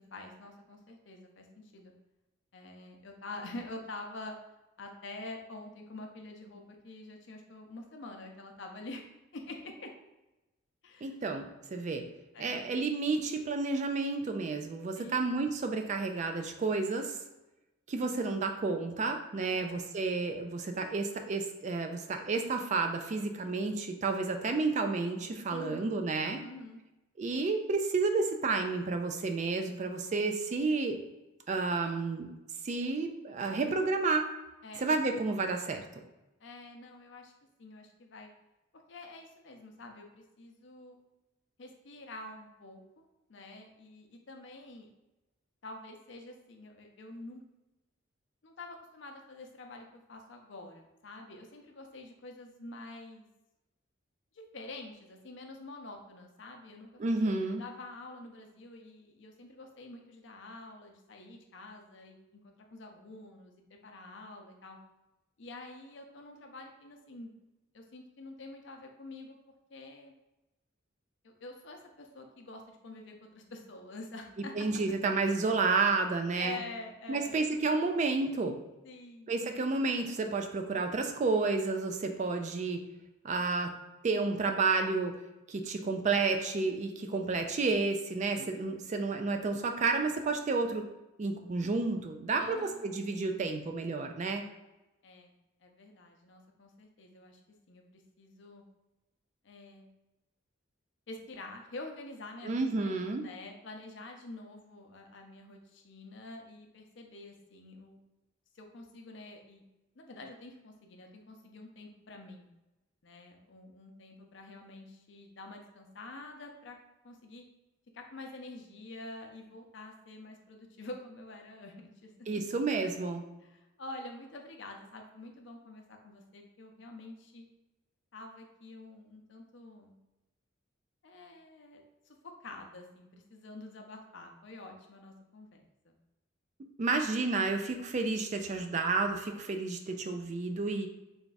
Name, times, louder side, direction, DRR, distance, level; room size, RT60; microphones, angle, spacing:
voice 1, 0.0-1.9 2.5-4.4 4.8-9.0 9.3-9.9 10.8-11.2 12.3-12.7 15.0-15.2 19.5-19.9 25.5-25.9 26.4-26.8 34.6-34.9 36.4-37.3 37.6-38.3 38.7-41.0 41.6-43.0 43.3-44.9 45.6-47.4 48.4-53.3 54.3-56.9 57.2-64.8 65.4-67.3 67.7-69.4 69.7-70.1 71.2-74.7 76.4-77.4 78.8-79.9 92.4-92.9 95.0-95.3 95.6-97.4 97.7-98.6 99.4-99.9 101.1-108.0 108.5-109.6 110.0-112.5 113.0-116.8 117.0-117.4 117.9-122.4 123.4-127.4 128.1-130.0 131.0-136.0, left 2 dB, 60° left, 3 dB, 0.6 m, -47 dB
voice 2, 11.0-12.1 12.4-17.2 17.9-26.4 27.2-31.0 31.5-32.3 32.6-34.3 34.8-35.8 57.0-57.6 74.5-76.6 77.1-78.6 79.3-82.8 83.2-83.7 84.0-85.1 85.5-90.8 91.2-94.4 102.4-103.2 122.3-123.2 136.6-140.9, right 3 dB, 35° right, 5 dB, 0.3 m, -31 dB
3.4 x 2.3 x 4.0 m, 0.99 s
head